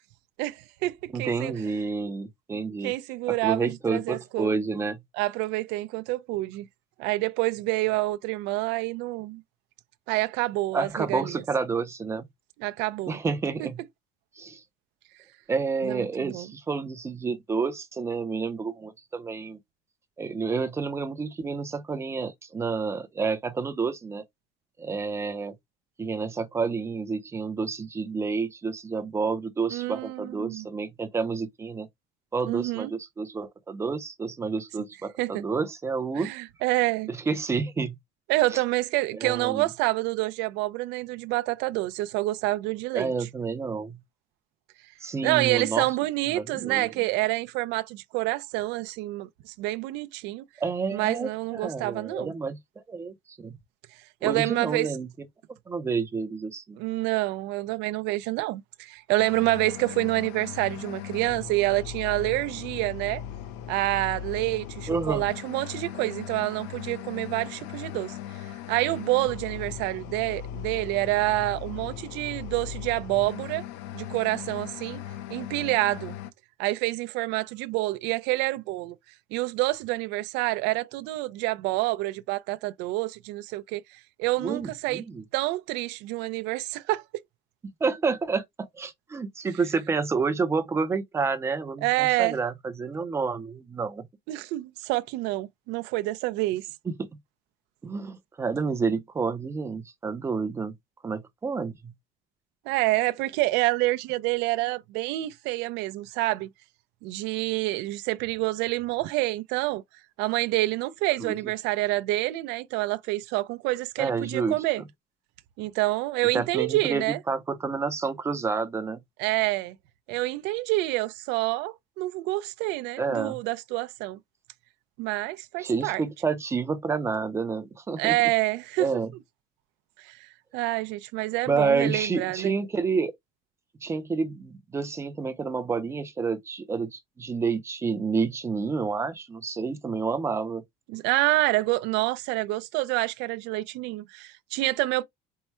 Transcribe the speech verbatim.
Quem se Entendi, entendi. quem segurava de Aproveitou trazer as enquanto coisas. pôde, né. Aproveitei enquanto eu pude. Aí depois veio a outra irmã, aí não aí acabou as Acabou o regalias. açúcar doce, né. Acabou. Mas é muito Eh, bom. você falou disso de doce, né, me lembrou muito também, eh, eu tô lembrando muito de que vinha na sacolinha na eh, catando doce, né, eh, que vinha nas sacolinhas e tinha um doce de leite, doce de abóbora, doce de batata doce Hum. também, que tem até a musiquinha, né. Qual doce mais Uhum. doce que doce de batata doce? Doce mais doce que doce de batata doce é o É. esqueci. Eu também esque que eu não É. gostava do doce de abóbora nem do de batata doce, eu só gostava do de É, eu leite. também não. Não, e Sim, o eles são nossa, bonitos, né, que maravilhoso. era em formato de coração, assim, bem bonitinho, É, mas eu não gostava cara, era não. mais diferente. Eu lembro Hoje uma não, né, vez não tem tempo que eu não vejo eles assim. Não, eu também não vejo não. Eu lembro uma vez que eu fui no aniversário de uma criança e ela tinha alergia, né, a leite, Aham. chocolate, um monte de coisa, então ela não podia comer vários tipos de doce. Aí o bolo de aniversário de dele era um monte de doce de abóbora, de coração assim, empilhado. Aí fez em formato de bolo, e aquele era o bolo. E os doces do aniversário era tudo de abóbora, de batata doce, de não sei o quê. Eu nunca saí Uhum. tão triste de um aniversário. Tipo, você pensa: "Hoje eu vou aproveitar, né, vou me É. consagrar, fazer meu nome". Não. Só que não, não foi dessa vez. Cara, misericórdia, gente, tá doido. Como é que pode? É, é porque a alergia dele era bem feia mesmo, sabe, de de ser perigoso ele morrer, então a mãe dele não fez, o Justo. aniversário era dele, né, então ela fez só com coisas que ele É, podia comer. justo. Então eu Até mesmo pra entendi, né. evitar a contaminação cruzada, né. É, eu entendi, eu só não gostei, né, É. do da situação. Mas faz Cheio de parte. expectativa pra nada, né. É. É. Ai, gente, mas é bom Mas ti relembrar, né. tinha aquele tinha aquele docinho também que era uma bolinha, acho que era de era de de leite leite ninho, eu acho, não sei, também eu amava. Ah, era go nossa, era gostoso, eu acho que era de leite ninho. Tinha também o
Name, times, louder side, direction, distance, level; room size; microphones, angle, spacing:
voice 1, 0.4-1.5 2.8-4.5 5.1-6.7 7.0-9.4 10.1-11.4 12.6-13.2 13.6-13.7 15.8-16.5 29.7-30.7 32.5-32.9 35.2-35.4 36.2-37.1 38.3-43.1 45.2-50.4 50.9-52.3 54.2-54.9 56.8-63.2 63.7-68.1 68.7-73.6 73.9-75.0 75.3-76.2 76.6-79.0 79.3-83.8 84.2-85.0 85.3-87.2 91.8-92.4 94.3-96.7 102.7-106.5 107.0-109.8 110.2-114.8 115.6-117.2 119.2-119.7 120.1-124.2 125.0-126.0 128.0-128.9 130.0-132.5 140.9-145.0, right 19 dB, 70° right, 0.4 m, -27 dB
voice 2, 1.1-2.9 3.3-5.0 10.7-12.2 13.1-13.8 14.4-14.6 15.5-19.6 20.2-24.2 24.8-25.5 26.0-31.9 32.3-36.3 37.1-38.0 38.5-38.6 39.1-39.7 42.9-44.0 45.0-45.9 46.3-46.9 50.6-52.6 52.9-53.5 54.2-55.1 55.7-56.8 64.9-65.3 84.4-85.2 87.8-94.0 96.9-97.1 97.8-100.7 101.0-101.9 111.2-111.3 114.0-114.5 116.3-119.0 123.0-123.4 125.6-128.1 128.8-129.1 131.5-133.1 133.8-140.6, right 4 dB, 15° right, 0.5 m, -29 dB
sound 1, 59.2-76.3, left 10 dB, 70° left, 0.7 m, -38 dB
4.5 x 2.1 x 4.2 m
cardioid pair, 175°, 19 cm